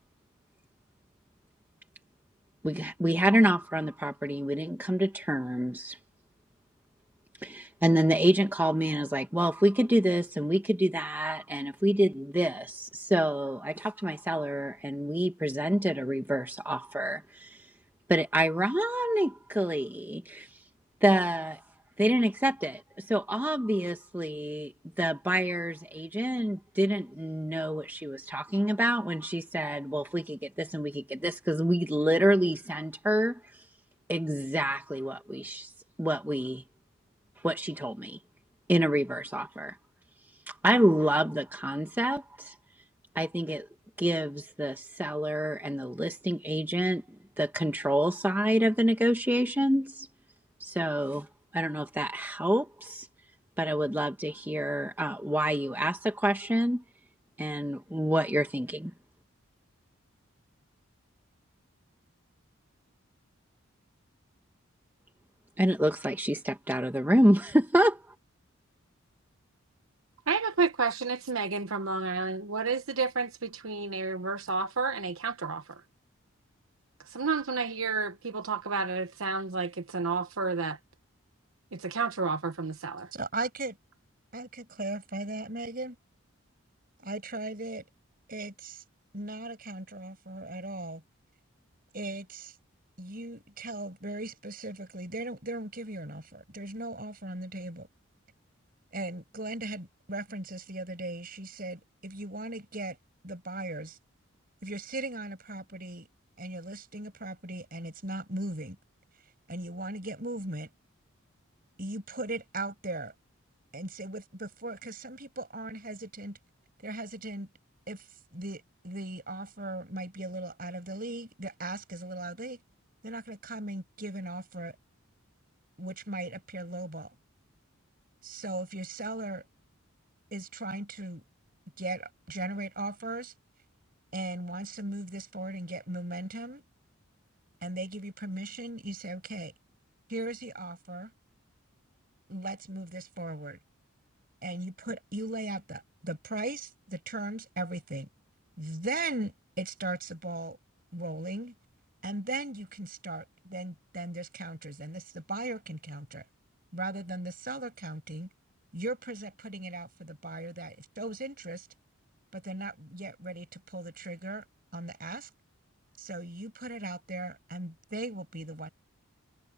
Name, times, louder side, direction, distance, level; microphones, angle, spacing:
voice 1, 2.6-6.0 7.4-17.7 18.1-20.5 21.0-21.6 22.0-24.7 25.0-33.4 34.1-35.7 36.0-36.6 37.4-38.2 38.7-39.8 40.5-42.5 43.2-43.7 44.0-47.0 47.4-50.1 50.6-51.3 51.5-53.1 53.6-56.8 57.4-58.9 65.6-68.2, equal, 10° right, 1.7 m, -27 dB
voice 2, 70.3-75.8 77.0-80.8 81.7-83.1, right 4 dB, 75° right, 1.1 m, -31 dB
voice 3, 83.1-83.8 84.3-86.0 87.0-87.8 88.3-88.8 89.1-91.0 91.9-92.5 93.0-97.9 98.9-103.0 103.2-104.0 104.6-106.1 106.4-108.8 109.5-110.7 111.8-113.1 113.7-116.4 116.8-117.5 117.9-118.1 118.3-122.6 123.0-124.8 125.8-127.1 128.2-129.4 130.3-131.2 131.8-133.3 134.1-136.6 137.6-139.5 140.1-141.1 142.3-143.6 144.4-148.1 148.6-150.6 150.9-151.6 152.0-156.3 156.7-158.3 158.7-161.7 162.3-164.4 164.7-165.3 166.0-168.7, right 2 dB, 40° right, 6.9 m, -38 dB
head